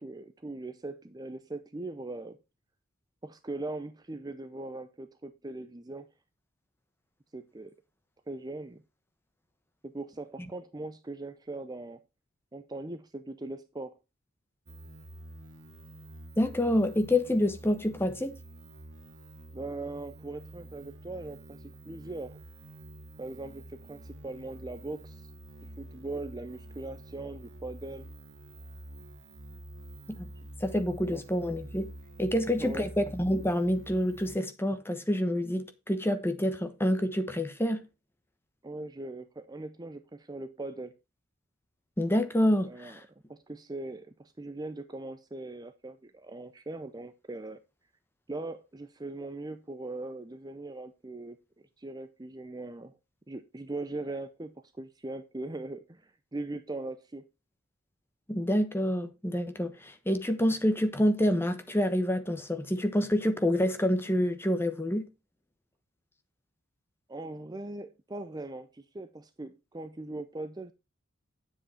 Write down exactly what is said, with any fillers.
tout- tous les sept, les sept livres, euh, parce que là, on me privait de voir un peu trop de télévision. C'était très jeune. C'est pour ça. Par contre, moi, ce que j'aime faire dans mon temps libre, c'est plutôt les sports. D'accord. Et quel type de sport tu pratiques? Ben, pour être honnête avec toi, j'en pratique plusieurs. Par exemple, je fais principalement de la boxe, du football, de la musculation, du paddle. Ça fait beaucoup de sport en effet. Et qu'est-ce que tu Ouais. préfères quand même parmi tous tous ces sports? Parce que je me dis que tu as peut-être un que tu préfères. Ouais, je, honnêtement, je préfère le paddle. D'accord. Euh, parce que c'est, parce que je viens de commencer à faire, du- à en faire, donc euh, là, je fais de mon mieux pour euh, devenir un peu, je dirais plus ou moins, je, je dois gérer un peu parce que je suis un peu débutant là-dessus. D'accord, d'accord. Et tu penses que tu prends tes marques, tu arrives à t'en sortir, tu penses que tu progresses comme tu, tu aurais voulu? En vrai, pas vraiment, tu sais, parce que quand tu joues au paddle,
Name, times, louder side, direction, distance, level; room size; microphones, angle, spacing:
voice 1, 0.0-2.4 3.2-6.1 7.3-7.7 8.3-8.8 9.8-12.0 12.5-14.0 19.5-22.4 23.2-25.3 25.8-28.1 31.0-31.2 32.6-32.9 38.6-41.0 42.6-43.0 43.3-47.6 48.3-51.4 51.8-52.9 53.3-57.3 67.1-70.7, right 2 dB, 20° right, 0.5 m, -40 dB
sound 1, 14.7-34.4, right 1 dB, 60° right, 1.2 m, -48 dB
voice 2, 16.4-18.4 30.1-30.3 30.6-31.9 32.2-37.8 42.0-43.0 58.3-65.1, left 1 dB, 10° left, 1.0 m, -27 dB
9.9 x 7.8 x 4.3 m
head